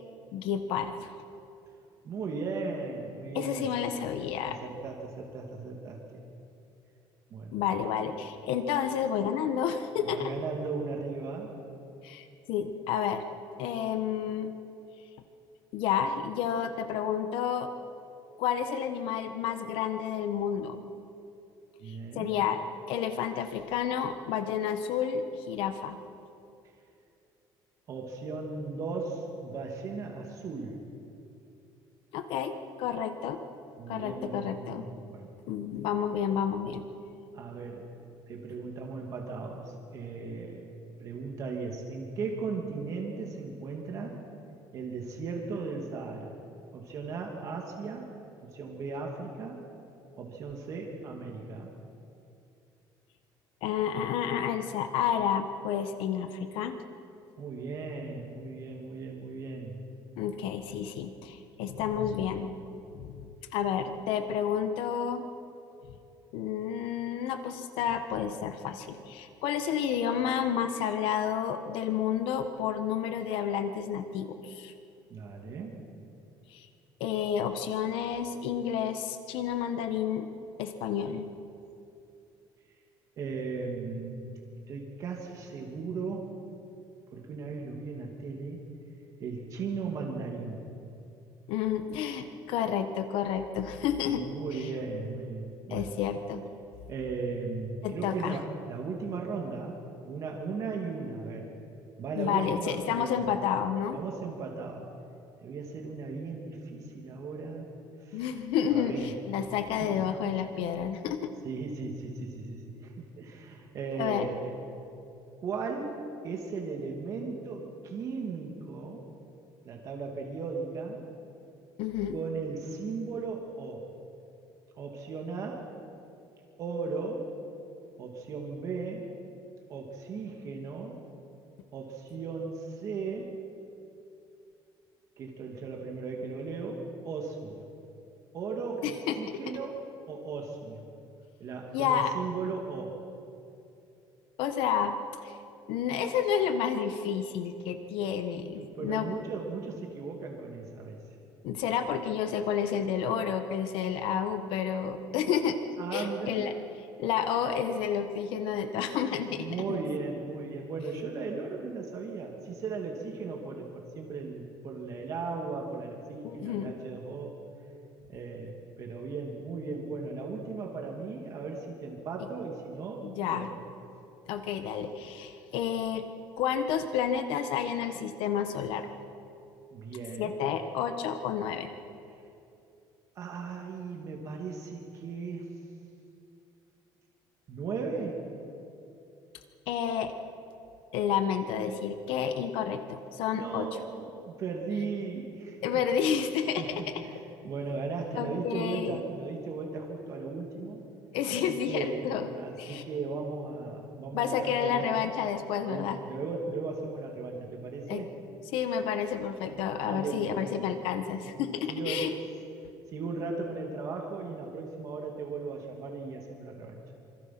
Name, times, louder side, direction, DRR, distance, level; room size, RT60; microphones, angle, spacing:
voice 1, 0.3-1.1 3.3-4.6 7.5-10.3 12.0-13.2 13.6-14.6 15.7-17.7 18.4-20.8 21.9-22.6 22.9-26.0 32.1-33.4 33.9-34.9 35.5-36.9 53.6-56.7 60.2-62.5 62.9-65.3 66.3-74.7 76.5-76.7 77.0-80.3 80.6-81.3 91.5-94.2 94.5-94.7 95.7-96.4 97.8-98.4 102.1-104.0 108.1-111.3 114.0-114.3 121.8-122.2 138.8-139.2 141.7-142.1 144.4-145.4 145.7-149.1 151.4-155.6 155.9-156.5 157.0-159.8 166.2-166.7 173.0-173.5 174.3-176.1 176.4-178.9 180.2-181.7 189.7-190.1 190.9-193.7 195.6-197.0 198.2-199.0 201.1-202.3 202.6-202.8 204.1-206.0 207.9-208.0 208.5-212.1, left 8 dB, 90° left, 8 dB, 1.4 m, -30 dB
voice 2, 2.0-3.7 3.9-4.1 4.4-6.2 7.3-7.5 10.0-11.6 21.8-22.3 27.9-30.8 33.8-35.3 37.3-37.9 38.3-40.7 41.0-44.2 44.7-46.3 46.7-48.1 48.4-49.6 50.2-51.7 57.4-59.8 75.1-75.8 83.2-84.4 84.7-86.3 87.1-88.6 89.2-90.6 94.1-95.9 96.9-99.8 100.1-101.5 102.0-103.2 103.9-104.9 105.4-107.7 108.0-108.3 108.7-109.2 109.8-110.0 111.4-114.5 115.3-116.0 116.2-119.1 119.6-121.0 122.1-123.8 124.7-125.7 126.6-127.3 128.0-129.1 129.7-131.0 131.7-133.3 135.2-137.6 138.3-140.8 141.4-143.0 148.5-151.0 155.8-156.5 159.3-167.3 168.1-173.6 179.7-180.4 183.2-185.5 187.5-188.2 193.3-195.8 196.6-200.9 201.5-205.1 205.7-208.1 209.4-210.5 210.8-210.9 211.4-212.1 212.9-216.8, right 4 dB, 40° right, 0 dB, 2.7 m, -37 dB
26.5 x 26.0 x 6.1 m, 2.7 s
cardioid pair, 175°, 9 cm